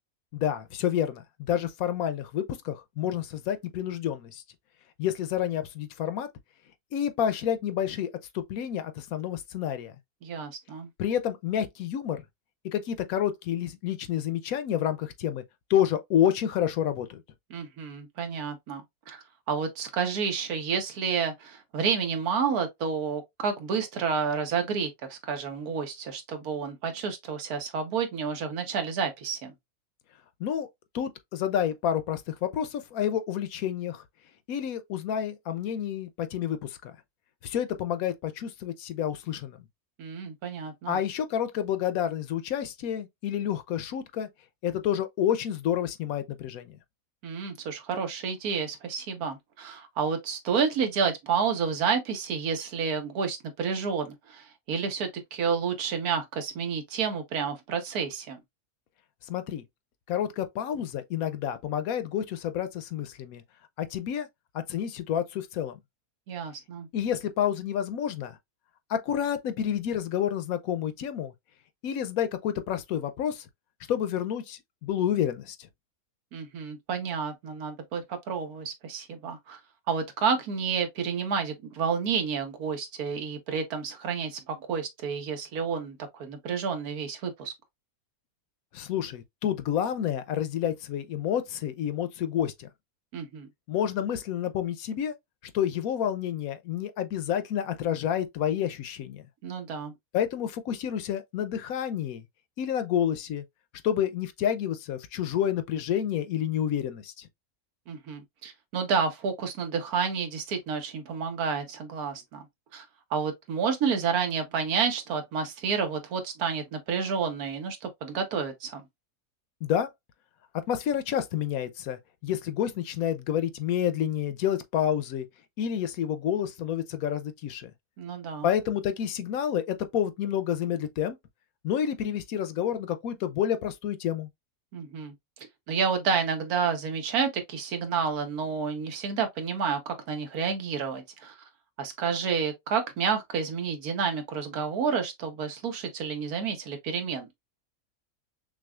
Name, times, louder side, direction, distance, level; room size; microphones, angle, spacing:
voice 1, 0.3-4.4 5.0-6.3 6.9-9.9 11.0-12.2 12.7-15.4 15.7-17.2 30.4-30.7 30.9-34.0 34.5-36.9 37.4-39.6 40.9-44.3 44.6-46.8 59.3-59.6 60.1-63.4 63.8-64.3 64.5-65.8 66.9-68.4 68.9-71.3 71.8-73.5 73.9-75.6 88.7-92.7 93.7-95.1 95.5-99.3 100.1-102.2 102.6-103.4 103.8-107.3 119.6-119.9 120.7-125.3 125.6-127.7 128.4-131.2 131.6-134.3, left 10 dB, 75° left, 1.0 m, -29 dB
voice 2, 10.2-10.9 17.5-29.5 40.0-41.0 47.2-58.4 66.3-66.9 76.3-79.6 79.9-87.5 93.1-93.5 99.4-99.9 107.9-112.5 112.7-118.8 128.0-128.5 134.7-135.1 135.7-141.4 141.8-147.3, right 6 dB, 80° right, 1.4 m, -30 dB
6.0 x 2.3 x 2.3 m
omnidirectional pair, 1.6 m